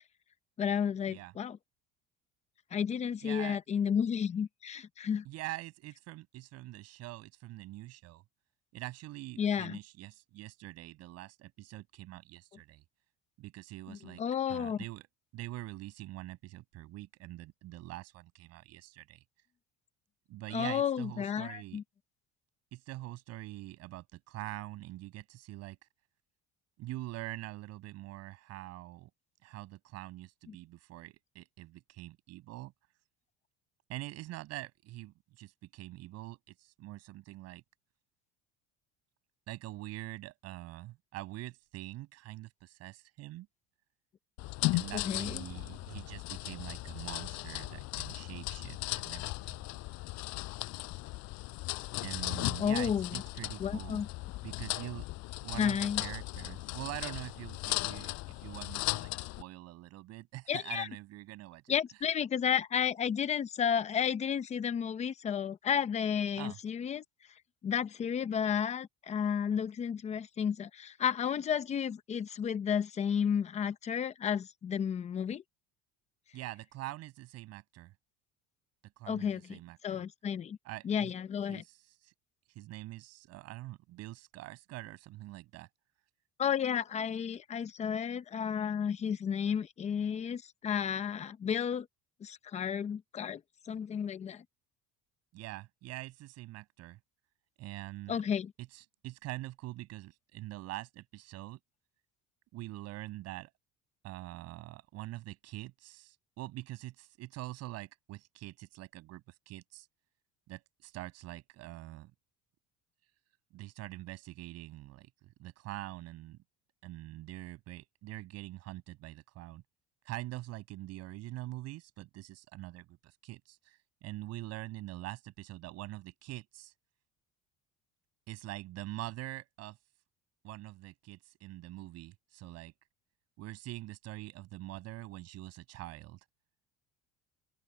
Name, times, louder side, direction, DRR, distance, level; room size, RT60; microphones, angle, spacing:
voice 1, 0.6-1.6 2.7-5.2 9.4-9.8 13.9-14.8 20.5-21.8 30.5-30.6 44.9-45.4 52.6-53.1 53.6-54.1 55.6-56.0 60.5-60.9 61.7-67.0 67.6-75.4 79.1-80.6 80.8-81.6 86.4-91.9 92.2-93.4 93.7-94.4 98.1-98.5, left 8 dB, 20° left, 0.7 m, -32 dB
voice 2, 3.2-3.6 5.2-8.2 8.7-12.8 13.4-14.2 14.5-15.1 15.3-19.2 20.3-21.8 22.7-25.8 26.8-29.1 29.4-32.7 33.9-37.6 39.5-43.5 44.7-49.6 52.0-54.0 54.4-55.1 55.4-61.8 66.3-66.6 76.3-77.9 79.0-80.0 80.6-81.1 81.4-82.1 82.5-85.7 95.3-97.0 97.6-98.2 98.7-101.6 102.5-103.5 104.0-109.9 110.5-112.1 113.5-116.4 116.8-119.6 120.0-126.7 128.3-129.8 130.4-132.7 133.4-136.2, right 17 dB, 55° right, 6.6 m, -44 dB
sound 1, 44.4-59.4, left 19 dB, 60° left, 6.0 m, -37 dB
open air
cardioid pair, 175°, 30 cm